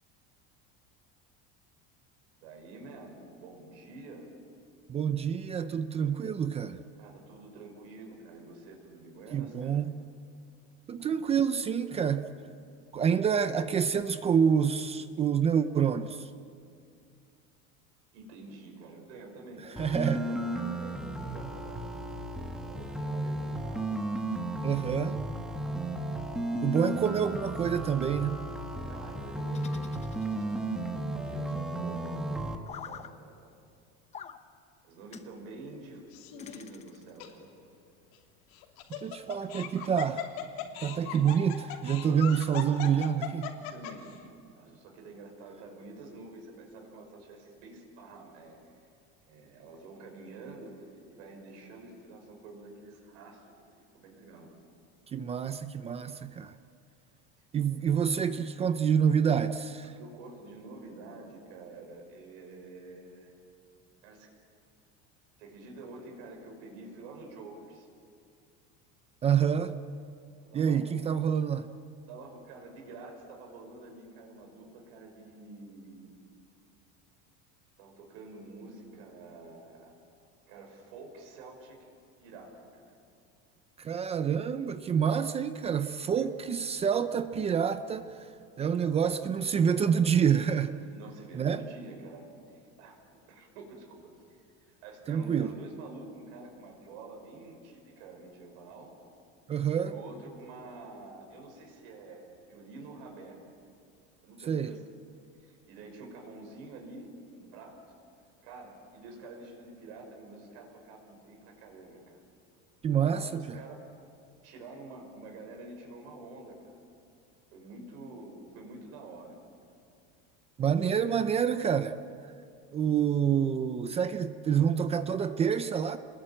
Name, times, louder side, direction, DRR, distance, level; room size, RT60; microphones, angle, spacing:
voice 1, 2.4-4.3 7.0-9.8 18.1-21.8 22.6-24.0 28.8-30.7 31.1-33.6 34.8-36.1 36.3-37.5 43.6-48.9 49.3-54.5 59.9-63.4 64.0-64.3 65.4-67.9 70.4-71.0 72.1-76.2 77.8-79.9 80.5-81.8 82.2-82.8 86.2-86.3 90.9-93.0 93.3-98.9 99.9-103.4 104.2-104.8 105.4-107.8 108.4-112.2 113.0-113.9 114.4-116.8 117.5-119.4, right 3 dB, 75° right, 2 dB, 6.0 m, -48 dB
voice 2, 4.9-6.8 9.3-9.9 10.9-12.3 12.9-16.3 19.8-20.3 24.6-25.2 26.6-28.4 38.9-40.2 40.8-43.5 55.1-56.5 57.5-59.9 69.2-69.7 70.5-71.7 83.8-88.3 88.6-90.8 91.3-91.6 95.1-95.5 99.5-99.9 104.5-104.7 112.8-113.6 120.6-121.9 122.7-126.0, right 7 dB, 20° right, 11 dB, 0.5 m, -27 dB
sound 1, 19.8-32.6, right 1 dB, ahead, 1.4 m, -34 dB
sound 2, 29.5-30.7 32.7-33.1 34.1-34.4 35.1-35.3 36.4-37.2, left 7 dB, 20° left, 0.8 m, -45 dB
Laughter, 36.1-36.6 37.2-37.3 38.5-44.1, left 10 dB, 65° left, 3.2 m, -39 dB
29.5 x 21.0 x 8.9 m, 2.4 s
cardioid pair, 165°, 32 cm